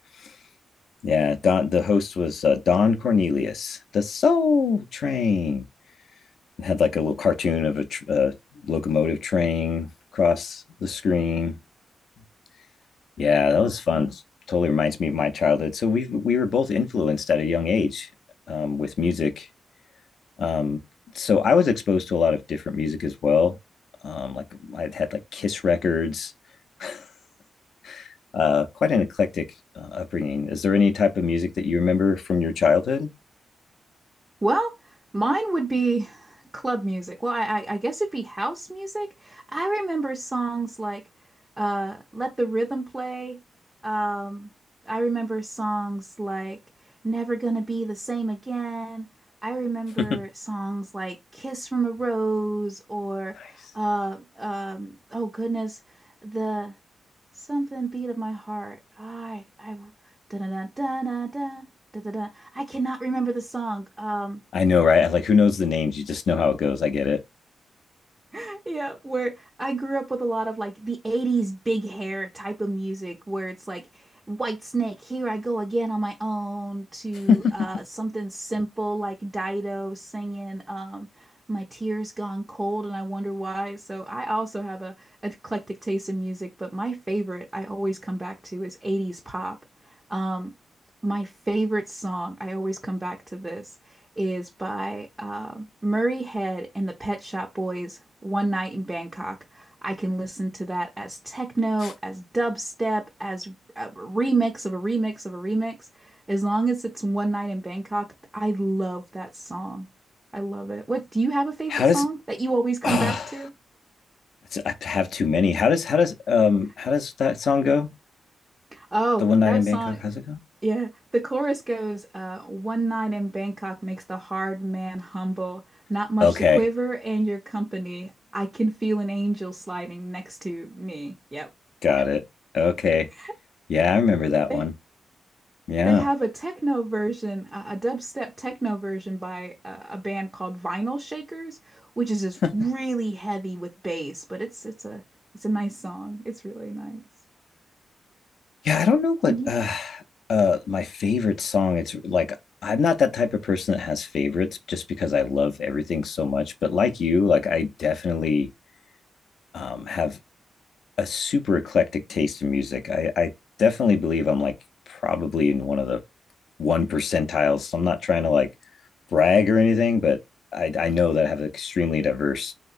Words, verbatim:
Yeah, Don, the host was uh, Don Cornelius, the Soul Train. It had like a little cartoon of a tr- uh, locomotive train across the screen. Yeah, that was fun. Totally reminds me of my childhood. So we we were both influenced at a young age um, with music. Um, so I was exposed to a lot of different music as well. Um, like I had like Kiss records, uh, quite an eclectic uh, upbringing. Is there any type of music that you remember from your childhood? Well, mine would be club music. Well, I, I guess it'd be house music. I remember songs like uh, Let the Rhythm Play. Um, I remember songs like Never Gonna Be the Same Again. I remember songs like Kiss from a Rose or, Nice. uh, um, oh goodness, the something beat of my heart. I, I, da da da da da da da da da. I cannot remember the song. Um, I know, right? Like, who knows the names? You just know how it goes. I get it. yeah, where I grew up with a lot of like the eighties big hair type of music where it's like White Snake, Here I Go Again on My Own, to uh, something simple like Dido singing um, My Tears Gone Cold and I Wonder Why. So I also have a eclectic taste in music, but my favorite I always come back to is eighties pop. Um, my favorite song, I always come back to this, is by um Murray Head and the Pet Shop Boys, One Night in Bangkok. I can listen to that as techno, as dubstep, as a remix of a remix of a remix. As long as it's One Night in Bangkok, I love that song. I love it. What do you have a How favorite does song that you always come back uh, to? I have too many. How does how does um how does that song go? The Oh, one night in that Bangkok. song, How's it go? yeah. The chorus goes, uh, One night in Bangkok makes the hard man humble. Not much to Okay. quiver in your company. I can feel an angel sliding next to me. Yep. Got Yep. it. Okay. Yeah, I remember that They, one. they Yeah. have a techno version, a dubstep techno version by a, a band called Vinyl Shakers, which is just really heavy with bass, but it's it's a it's a nice song. It's really nice. Yeah, I don't know what Yeah. uh, uh my favorite song. It's like I'm not that type of person that has favorites just because I love everything so much. But like you, like I definitely um have a super eclectic taste in music. I, I definitely believe I'm like probably in one of the one percentiles. So I'm not trying to like brag or anything, but I, I know that I have an extremely diverse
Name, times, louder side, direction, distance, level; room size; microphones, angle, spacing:
voice 1, 1.0-5.7 6.6-8.4 8.7-9.9 10.1-11.5 13.2-14.2 14.5-18.1 18.5-19.5 20.4-20.8 21.1-23.6 24.0-24.4 24.7-26.3 26.8-27.1 27.8-29.5 29.8-33.1 50.0-50.2 53.4-53.5 64.5-67.2 77.3-77.7 111.7-112.0 112.8-113.3 114.5-117.9 119.2-120.4 126.2-126.6 131.8-132.2 132.5-133.1 133.7-134.7 135.7-136.0 148.6-150.0 150.3-152.4 152.6-158.5 159.5-160.2 161.0-163.3 163.6-164.5 164.9-166.0 166.6-168.5 169.1-170.2 170.5-172.5, left 5 dB, 65° left, 0.4 m, -23 dB
voice 2, 34.4-34.7 35.1-41.0 41.6-43.4 43.8-44.5 44.9-46.6 47.0-49.1 49.4-55.8 56.2-56.7 57.4-59.9 60.3-61.7 61.9-64.4 68.3-89.6 89.9-90.5 91.0-108.1 108.3-109.9 110.3-113.5 118.7-120.0 120.6-125.6 125.9-131.5 133.2-133.3 134.5-134.6 135.8-145.0 145.4-147.0 149.3-149.5, right 2 dB, 15° right, 0.4 m, -29 dB
3.3 x 2.8 x 2.4 m
wide cardioid pair, 150°, 0 cm